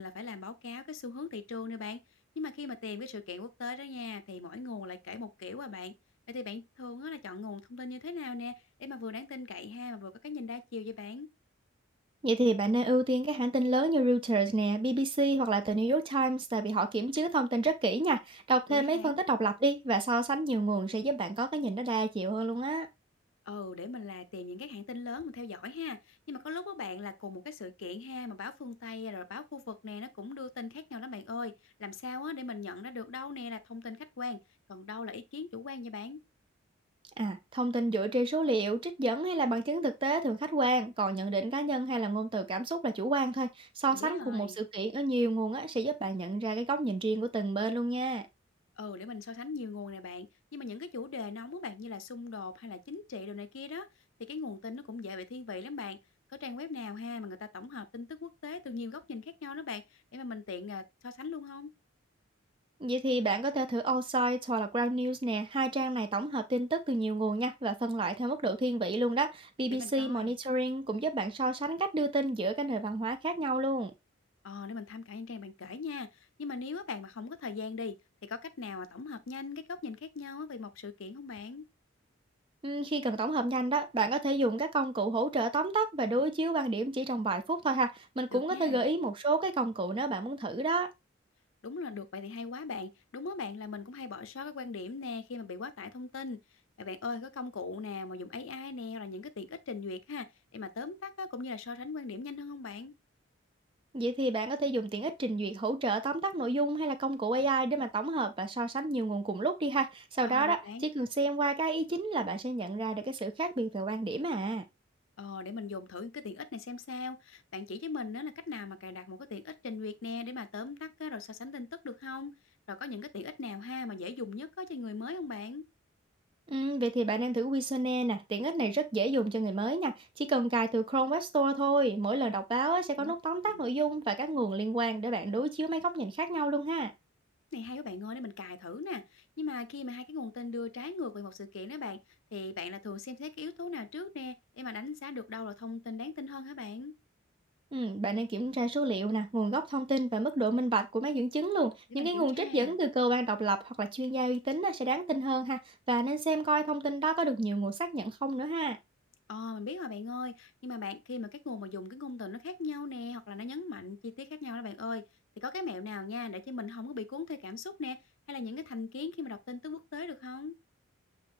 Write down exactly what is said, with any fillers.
là phải làm báo cáo cái xu hướng thị trường nè bạn. Nhưng mà khi mà tìm cái sự kiện quốc tế đó nha, thì mỗi nguồn lại kể một kiểu à bạn. Vậy thì bạn thường á là chọn nguồn thông tin như thế nào nè, để mà vừa đáng tin cậy ha, mà vừa có cái nhìn đa chiều vậy bạn? Vậy thì bạn nên ưu tiên các hãng tin lớn như Reuters nè, bê bê xê hoặc là tờ New York Times, tại vì họ kiểm chứng thông tin rất kỹ nha. Đọc Vậy thêm mấy hả? phân tích độc lập đi và so sánh nhiều nguồn sẽ giúp bạn có cái nhìn nó đa chiều hơn luôn á. Ừ, để mình là tìm những cái hãng tin lớn mình theo dõi ha. Nhưng mà có lúc á bạn là cùng một cái sự kiện ha, mà báo phương Tây rồi báo khu vực nè nó cũng đưa tin khác nhau lắm bạn ơi. Làm sao á để mình nhận ra được đâu nè là thông tin khách quan, còn đâu là ý kiến chủ quan vậy bạn? À, thông tin dựa trên số liệu, trích dẫn hay là bằng chứng thực tế thường khách quan, còn nhận định cá nhân hay là ngôn từ cảm xúc là chủ quan thôi. So Mình biết sánh cùng một rồi. sự kiện ở nhiều nguồn á sẽ giúp bạn nhận ra cái góc nhìn riêng của từng bên luôn nha. Ừ, để mình so sánh nhiều nguồn nè bạn. Nhưng mà những cái chủ đề nóng á bạn như là xung đột hay là chính trị đồ này kia đó, thì cái nguồn tin nó cũng dễ bị thiên vị lắm bạn. Có trang web nào ha mà người ta tổng hợp tin tức quốc tế từ nhiều góc nhìn khác nhau đó bạn, để mà mình tiện à, so sánh luôn không? Vậy thì bạn có thể thử All Sides hoặc là Ground News nè, hai trang này tổng hợp tin tức từ nhiều nguồn nha và phân loại theo mức độ thiên vị luôn đó. Để mình bê bê xê coi. Monitoring cũng giúp bạn so sánh cách đưa tin giữa các nền văn hóa khác nhau luôn. Ờ, để mình tham khảo những trang bạn kể nha. Nhưng mà nếu á bạn mà không có thời gian đi, thì có cách nào mà tổng hợp nhanh cái góc nhìn khác nhau á về một sự kiện không bạn? Ừm, khi cần tổng hợp nhanh đó, bạn có thể dùng các công cụ hỗ trợ tóm tắt và đối chiếu quan điểm chỉ trong vài phút thôi ha. Mình Được cũng có thể nha. gợi ý một số cái công cụ nếu bạn muốn thử đó. Đúng là được, vậy thì hay quá bạn. Đúng á bạn, là mình cũng hay bỏ sót cái quan điểm nè khi mà bị quá tải thông tin. Vậy bạn ơi, có công cụ nào mà dùng a i nè, hoặc là những cái tiện ích trình duyệt ha, để mà tóm tắt á, cũng như là so sánh quan điểm nhanh hơn không bạn? Vậy thì bạn có thể dùng tiện ích trình duyệt hỗ trợ tóm tắt nội dung hay là công cụ a i để mà tổng hợp và so sánh nhiều nguồn cùng lúc đi ha. Sau Ờ, đó được đó, bạn. chỉ cần xem qua cái ý chính là bạn sẽ nhận ra được cái sự khác biệt về quan điểm à. Ờ, để mình dùng thử cái tiện ích này xem sao. Bạn chỉ cho mình đó là cách nào mà cài đặt một cái tiện ích trình duyệt nè, để mà tóm tắt á, rồi so sánh tin tức được không? Rồi có những cái tiện ích nào ha mà dễ dùng nhất á cho người mới không bạn? Ừm, vậy thì bạn nên thử Visionaire nè, tiện ích này rất dễ dùng cho người mới nha. Chỉ cần cài từ Chrome Web Store thôi. Mỗi lần đọc báo á, sẽ có nút tóm tắt nội dung và các nguồn liên quan để bạn đối chiếu mấy góc nhìn khác nhau luôn ha. Này hay quá bạn ơi, để mình cài thử nè. Nhưng mà khi mà hai cái nguồn tin đưa trái ngược về một sự kiện đó bạn, thì bạn là thường xem xét cái yếu tố nào trước nè, để mà đánh giá được đâu là thông tin đáng tin hơn hả bạn? Ừm, bạn nên kiểm tra số liệu nè, nguồn gốc thông tin và mức độ minh bạch của mấy dẫn chứng luôn. Để Những mình cái kiểm nguồn tra. trích dẫn từ cơ quan độc lập hoặc là chuyên gia uy tín á, sẽ đáng tin hơn ha. Và nên xem coi thông tin đó có được nhiều nguồn xác nhận không nữa ha. Ờ, mình biết rồi bạn ơi. Nhưng mà bạn, khi mà các nguồn mà dùng cái ngôn từ nó khác nhau nè, hoặc là nó nhấn mạnh chi tiết khác nhau đó bạn ơi, thì có cái mẹo nào nha để cho mình không có bị cuốn theo cảm xúc nè, hay là những cái thành kiến khi mà đọc tin tức quốc tế được không?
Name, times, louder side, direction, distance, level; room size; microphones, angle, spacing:
voice 1, 0.0-2.0 2.4-5.9 6.3-11.3 18.7-19.2 23.5-31.5 31.8-34.4 34.7-36.2 43.9-44.6 48.8-53.9 54.3-56.0 56.3-59.8 60.1-61.7 69.7-70.3 74.4-76.1 76.4-77.9 78.2-81.6 88.3-88.9 91.6-96.4 96.8-102.9 110.3-110.9 115.2-122.3 122.7-125.6 133.0-133.1 133.5-133.6 137.5-142.0 142.3-146.9 151.9-152.8 159.3-165.0 165.4-168.0 168.3-170.5, left 4 dB, 75° left, 0.6 m, -40 dB
voice 2, 12.2-22.9 37.2-48.3 62.8-73.9 82.6-90.9 103.9-114.6 126.5-136.9 147.7-155.6 155.9-158.8, right 2 dB, 25° right, 0.4 m, -30 dB
7.0 x 2.9 x 2.5 m
head